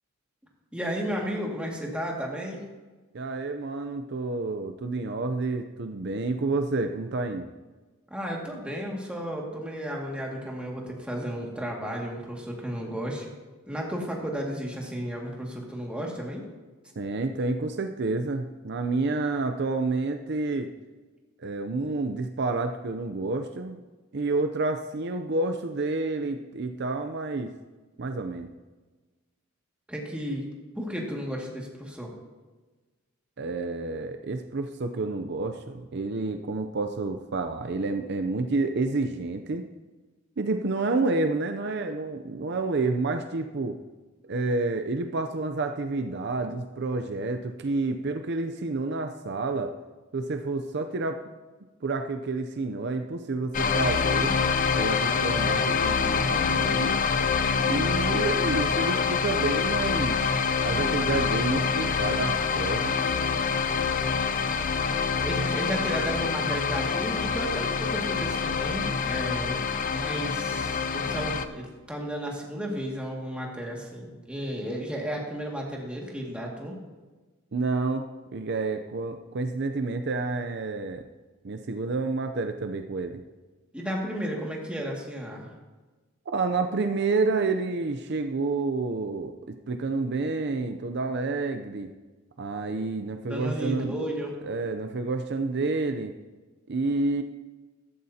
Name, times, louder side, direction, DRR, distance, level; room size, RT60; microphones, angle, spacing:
voice 1, 0.7-2.6 8.1-13.3 13.7-16.4 29.9-30.4 30.8-32.1 65.2-76.8 83.7-85.5 93.3-94.3, equal, 5° right, -2 dB, 2.1 m, -33 dB
voice 2, 3.1-7.5 17.0-20.7 21.4-23.8 24.1-27.5 28.0-28.5 33.4-39.6 40.4-43.8 44.2-49.8 50.1-51.2 51.8-54.4 54.8-57.0 57.6-60.2 60.6-63.0 77.5-78.1 78.3-81.1 81.4-83.2 86.3-91.9 92.4-93.9 94.4-96.1 96.7-97.2, right 3 dB, 60° right, 7 dB, 0.6 m, -29 dB
sound 1, 53.5-71.5, left 5 dB, 45° left, 0.5 m, -26 dB
14.5 x 12.5 x 2.8 m, 1.3 s
head